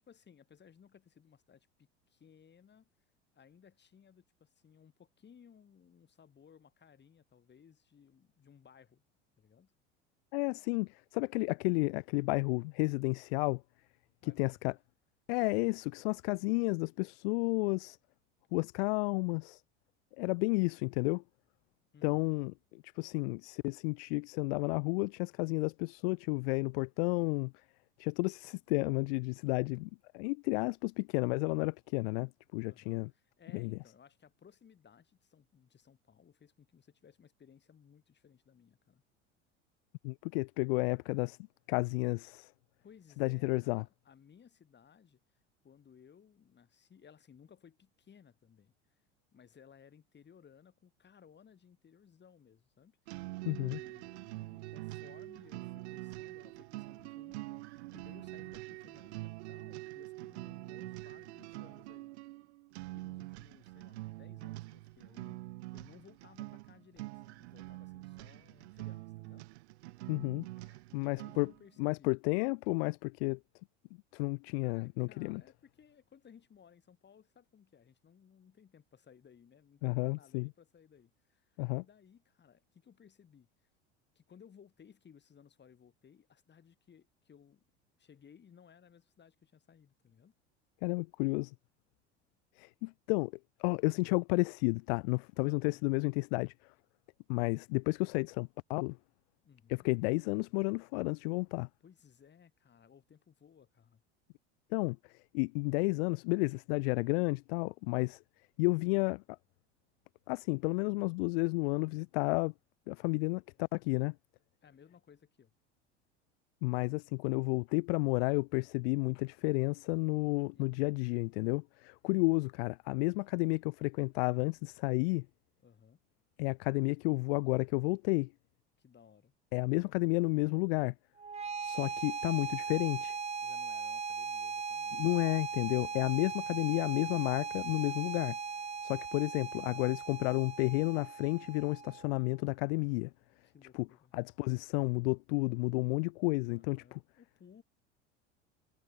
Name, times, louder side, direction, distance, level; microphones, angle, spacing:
voice 1, 0.0-2.9 3.3-9.0 9.4-9.7 14.2-14.8 21.9-22.2 32.6-39.0 42.8-45.4 45.6-48.7 49.3-53.3 53.5-62.1 62.9-65.4 65.7-69.5 71.0-72.2 74.6-83.5 84.1-87.6 88.0-90.3 95.4-95.8 99.4-99.9 101.8-104.0 114.6-115.5 120.5-121.0 125.6-126.0 128.8-129.3 133.4-135.4 143.4-144.1 146.4-147.6, left 7 dB, 30° left, 6.1 m, -60 dB
voice 2, 10.3-13.6 14.4-14.7 15.3-18.0 18.5-19.6 20.2-21.2 22.0-27.5 28.0-33.1 33.5-33.8 40.0-41.4 41.7-42.5 43.2-43.8 53.4-53.8 70.1-70.5 70.9-71.5 71.8-73.4 74.1-75.4 79.8-80.5 81.6-81.8 90.8-91.5 92.6-93.3 93.6-96.5 97.3-99.0 99.7-101.7 104.7-105.0 105.3-108.2 108.6-109.4 110.3-112.5 112.9-114.1 116.6-125.3 126.4-128.3 129.5-130.9 131.6-133.2 134.9-138.4 138.8-143.1 143.7-143.9 144.1-147.0, left 31 dB, 60° left, 0.5 m, -32 dB
sound 1, 53.1-71.6, right 20 dB, 70° right, 2.2 m, -45 dB
sound 2, 131.2-142.2, right 5 dB, 20° right, 1.6 m, -39 dB
hypercardioid pair, 80°, 34 cm